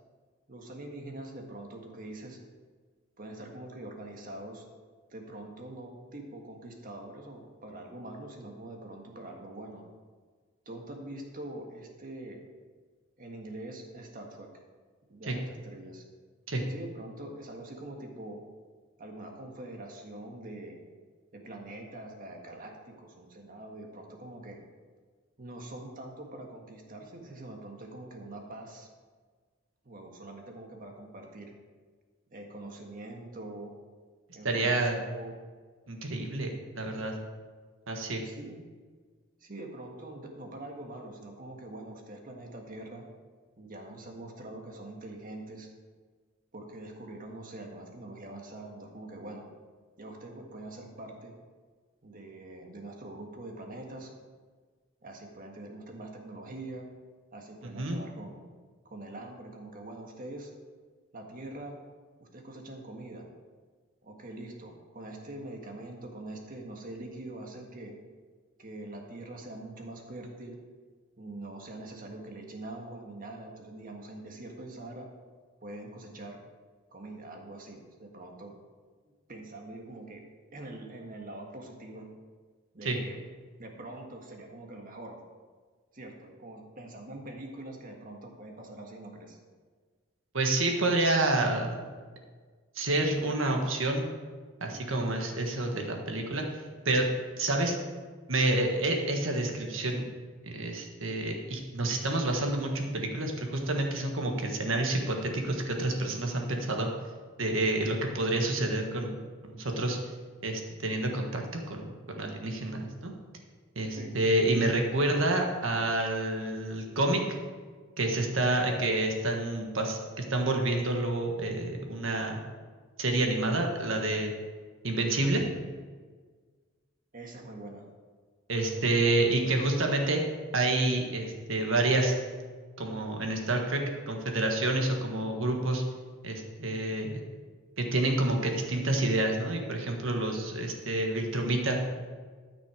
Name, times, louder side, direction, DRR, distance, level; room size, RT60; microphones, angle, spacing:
voice 1, 0.5-2.4 3.2-4.7 5.1-9.8 10.6-12.4 13.2-14.6 15.1-16.0 16.7-18.4 19.0-20.8 21.3-24.6 25.4-28.9 29.8-31.5 32.3-33.7 34.3-35.4 38.2-38.6 39.4-43.0 43.6-45.7 46.5-49.4 50.0-51.3 52.0-54.1 55.0-56.9 57.3-58.4 58.8-60.5 61.1-61.7 62.2-63.3 64.0-67.9 68.6-70.6 71.2-75.1 75.6-76.4 76.9-78.5 79.3-80.2 80.5-82.1 82.7-83.2 83.6-85.2 85.9-89.4 114.0-114.2 127.1-127.9 128.7-129.3, right 1 dB, 40° right, 2 dB, 1.6 m, -44 dB
voice 2, 34.4-35.0 35.9-37.1 37.9-38.2 57.8-58.0 82.8-83.0 90.3-91.8 92.7-94.1 94.6-96.4 96.8-97.1 97.4-97.8 98.3-100.0 100.4-106.9 107.4-109.2 109.4-110.0 110.4-113.1 113.7-117.2 118.0-122.4 123.0-124.3 124.8-125.4 128.5-130.2 130.5-132.2 132.8-133.8 134.1-135.8 136.2-137.2 137.8-141.8, right 2 dB, 70° right, 2 dB, 1.5 m, -28 dB
13.0 x 6.0 x 5.0 m, 1.5 s
head